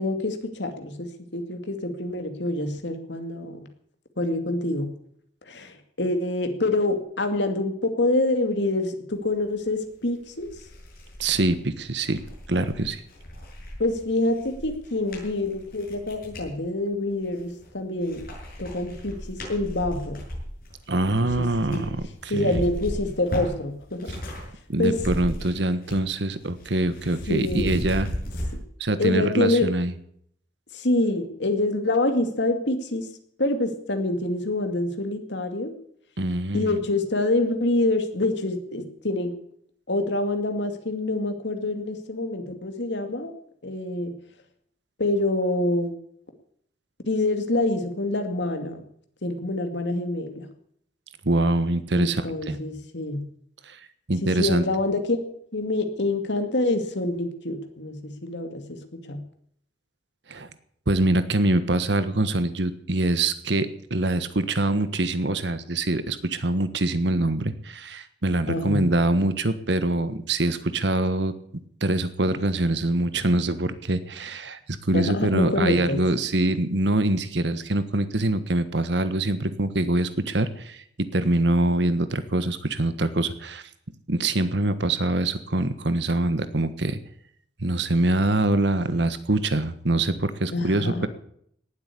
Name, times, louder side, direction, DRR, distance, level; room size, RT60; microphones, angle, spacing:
voice 1, 0.0-3.6 4.2-4.9 5.5-10.5 13.8-18.2 18.6-20.2 21.4-21.8 22.3-24.1 24.8-25.0 27.3-27.7 29.0-29.7 30.7-33.1 33.4-35.7 36.5-39.3 39.9-43.3 43.6-44.1 45.0-45.9 47.1-48.8 49.2-50.5 51.9-53.2 54.2-55.2 55.5-59.2 68.5-68.8 74.9-76.0 90.5-91.1, left 2 dB, 70° left, 6 dB, 2.4 m, -26 dB
sound 1, 9.8-9.9 10.4-16.5 17.1-17.7 18.0-24.5 24.7-26.1 26.4-28.5, equal, 50° left, 6.9 m, -36 dB
voice 2, 11.2-12.2 12.5-13.0 20.9-22.6 24.7-28.1 28.8-29.9 36.2-36.8 51.2-52.6 53.7-53.8 54.1-54.6 60.3-60.5 60.9-71.3 71.8-83.6 84.1-87.0 87.6-91.1, right 2 dB, 70° right, 12 dB, 1.4 m, -24 dB
18.5 x 8.2 x 8.5 m, 0.66 s
head